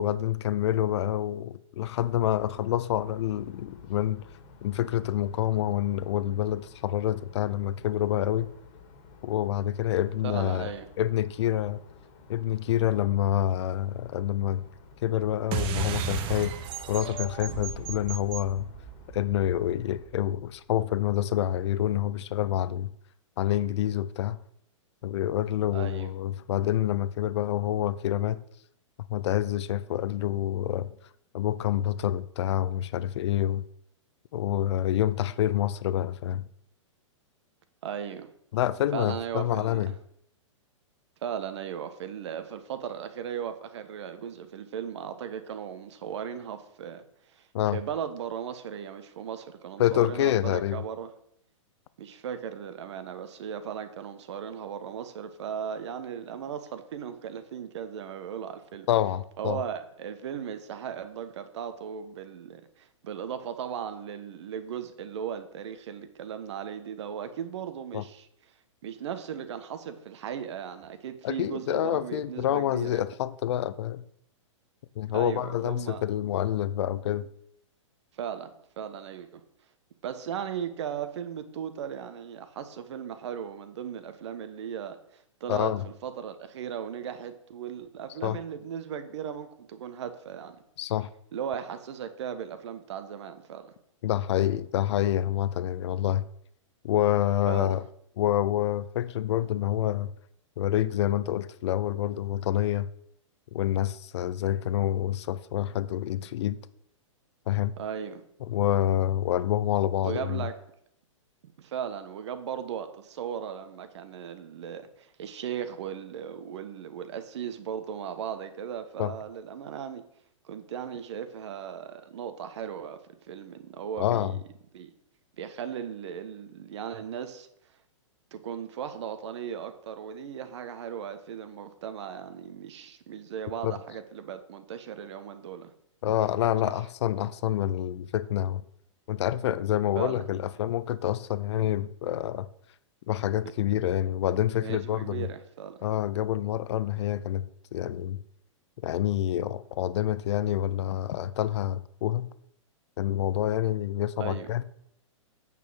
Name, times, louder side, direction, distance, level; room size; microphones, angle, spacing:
voice 1, 0.0-4.2 4.6-8.5 9.2-10.7 11.0-11.8 12.3-14.6 15.0-16.6 16.9-18.7 19.1-22.9 23.4-24.4 25.0-28.4 29.1-30.9 31.3-33.6 34.3-36.4 38.5-39.9 47.5-47.8 49.8-50.8 58.9-59.6 67.9-68.0 71.2-74.0 75.0-77.3 85.5-85.8 88.2-88.4 90.8-91.1 94.0-96.2 96.8-97.8 98.2-100.1 100.6-102.9 103.5-106.6 107.5-107.7 108.4-110.5 119.0-119.1 124.0-124.4 133.6-133.7 136.0-138.6 139.1-142.5 143.1-145.3 145.8-148.2 148.8-152.3 153.0-154.6, left 12 dB, 60° left, 0.6 m, -27 dB
sound 1, 2.2-20.1, left 4 dB, 40° left, 2.1 m, -53 dB
voice 2, 10.2-10.9 25.7-26.1 37.8-38.3 38.9-39.8 41.2-51.1 52.0-58.9 59.4-68.3 68.8-73.0 75.1-76.0 78.1-79.4 80.0-90.6 91.3-93.7 97.5-97.8 107.8-108.2 110.0-110.6 111.6-120.0 120.4-123.0 123.3-124.4 124.7-124.9 125.4-127.5 128.3-135.7 136.6-136.7 139.9-140.2 144.6-145.8 154.2-154.5, right 8 dB, 60° right, 1.3 m, -37 dB
sound 2, 15.5-20.4, right 8 dB, 30° right, 1.0 m, -35 dB
9.0 x 6.1 x 6.3 m
hypercardioid pair, 115°, 16 cm